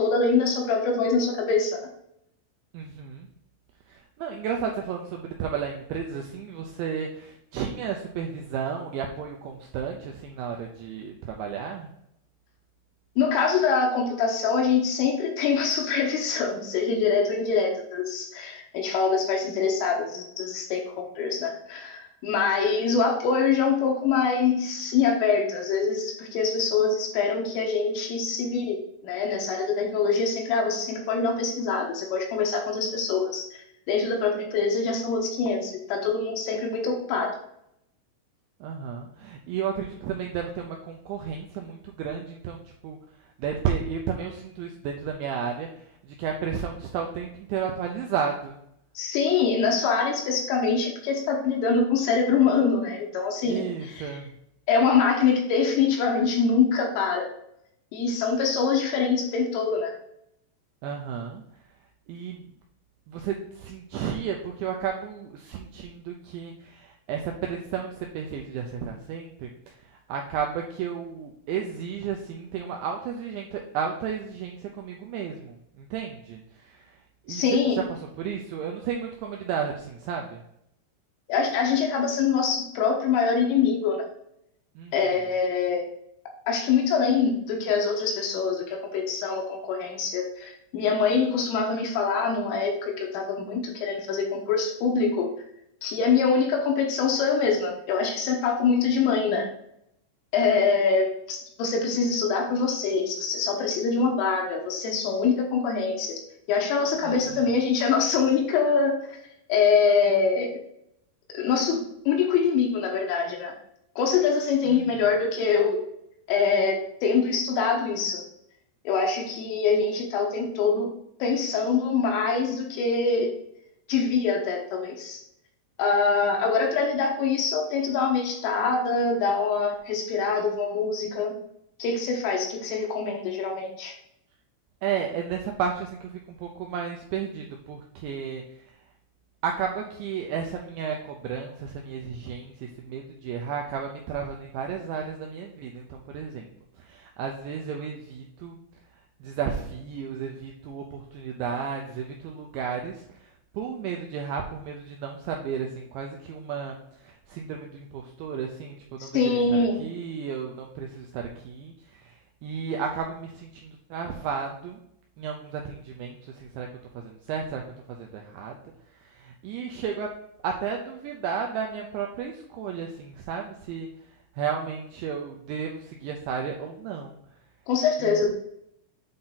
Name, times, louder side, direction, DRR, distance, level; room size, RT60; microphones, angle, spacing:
voice 1, 0.0-1.8 13.2-28.8 29.0-33.5 33.9-37.4 49.0-54.1 54.7-57.3 57.9-59.9 77.3-77.8 81.3-84.0 84.9-85.8 86.5-95.3 95.8-99.5 100.3-106.2 106.5-109.0 109.5-110.6 111.3-113.5 114.0-115.8 116.3-118.3 118.9-120.9 121.2-123.3 123.9-125.2 125.8-131.3 131.8-133.9 159.0-159.8 177.7-178.3, left 5 dB, 80° left, 1 dB, 3.7 m, -24 dB
voice 2, 2.7-3.3 3.9-11.9 38.6-48.6 53.4-54.3 60.8-61.4 62.1-62.5 63.1-77.0 77.3-77.4 77.7-80.4 84.8-84.9 107.0-107.4 114.7-114.9 134.8-138.4 139.4-146.5 146.8-148.6 149.2-153.3 153.5-164.8 165.2-166.7 166.9-167.6 167.9-168.6 169.0-170.1 170.4-173.9 174.4-177.2 178.0-178.2, right 7 dB, 85° right, 1 dB, 2.6 m, -33 dB
8.8 x 4.0 x 4.0 m, 0.75 s
omnidirectional pair, 6.0 m